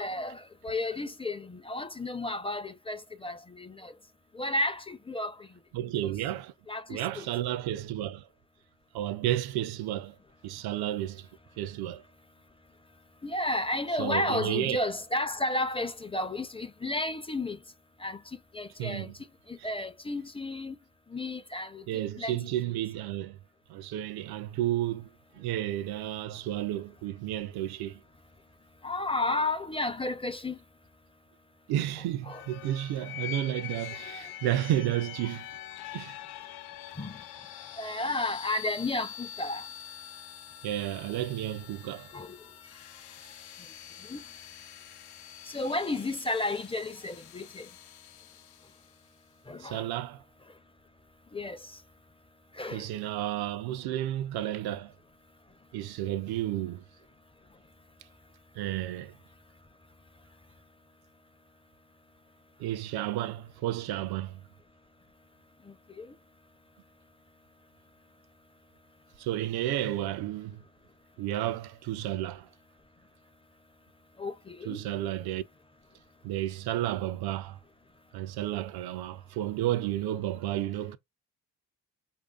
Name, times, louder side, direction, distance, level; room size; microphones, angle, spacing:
voice 1, 0.0-3.9 4.3-5.4 6.0-6.1 6.7-7.3 13.2-17.6 18.0-18.2 18.5-19.1 19.5-20.8 21.1-21.8 22.2-22.4 28.8-30.6 32.3-32.4 33.9-34.3 37.0-37.2 37.8-39.7 42.1-42.4 44.1-44.2 45.5-47.7 49.5-49.8 51.3-51.6 52.6-52.9 66.0-66.1 74.2-74.8, left 2 dB, 15° left, 0.5 m, -32 dB
voice 2, 5.7-6.5 6.9-8.3 8.9-10.2 10.4-11.3 11.6-12.0 14.0-14.8 18.8-19.1 19.6-19.7 21.9-23.4 23.7-25.1 25.3-28.0 31.7-35.5 35.9-36.2 40.6-42.1 49.6-50.2 52.7-54.9 55.7-56.8 58.6-59.1 62.6-64.4 69.2-70.6 71.2-72.5 74.7-75.4 76.2-77.6 78.1-81.0, right 13 dB, 60° right, 0.5 m, -32 dB
sound 1, 32.3-49.0, left 11 dB, 60° left, 0.7 m, -45 dB
4.7 x 2.6 x 2.3 m
hypercardioid pair, 45°, 43 cm